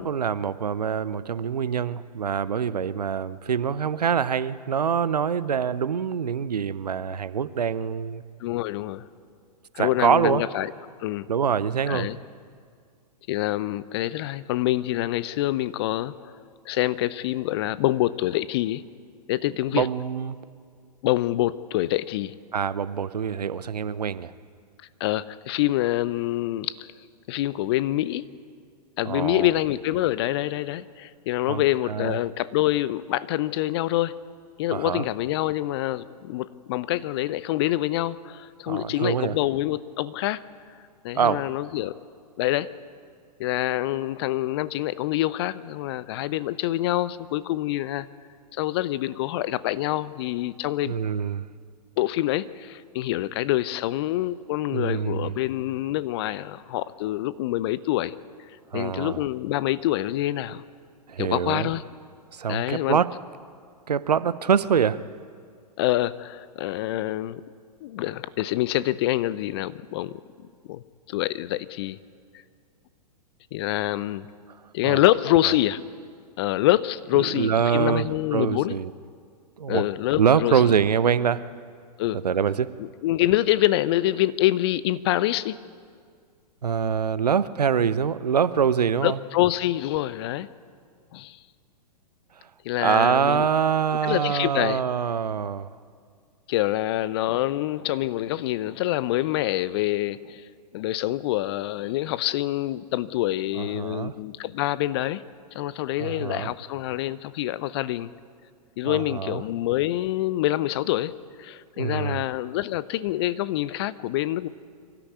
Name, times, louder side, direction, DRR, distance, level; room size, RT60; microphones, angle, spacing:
voice 1, 0.0-8.2 9.8-10.4 11.3-12.1 19.7-20.4 22.5-24.3 29.0-29.5 31.5-31.6 31.9-32.2 34.7-35.0 38.7-39.4 41.1-41.5 50.9-51.5 54.7-55.4 58.7-59.2 61.1-61.7 62.3-63.1 63.9-65.0 74.9-75.0 77.2-78.9 79.6-79.9 80.2-81.4 82.2-82.7 86.6-89.2 92.8-95.7 103.6-104.1 106.0-106.5 108.8-109.4 111.8-112.2, right 7 dB, 70° right, 16 dB, 0.8 m, -24 dB
voice 2, 8.4-9.0 9.7-10.7 11.0-11.3 11.9-12.2 13.3-16.3 16.7-18.8 19.3-19.9 21.0-22.3 25.0-26.9 27.3-28.2 29.0-34.1 34.6-40.4 41.0-42.0 42.4-42.7 43.4-48.1 48.6-50.9 52.0-58.1 58.7-60.6 61.2-61.8 62.5-63.0 65.8-67.4 67.8-70.2 70.7-70.8 71.1-72.0 73.5-74.3 74.7-75.8 76.4-78.7 79.7-80.7 82.0-82.2 82.8-85.6 89.0-90.5 91.1-91.4 92.6-93.5 94.0-94.8 96.5-100.4 100.7-105.2 105.5-108.1 108.8-111.1 111.4-114.5, left 15 dB, 40° left, 18 dB, 0.6 m, -26 dB
24.5 x 13.0 x 9.5 m, 2.1 s
figure-of-eight pair, 110°, 21 cm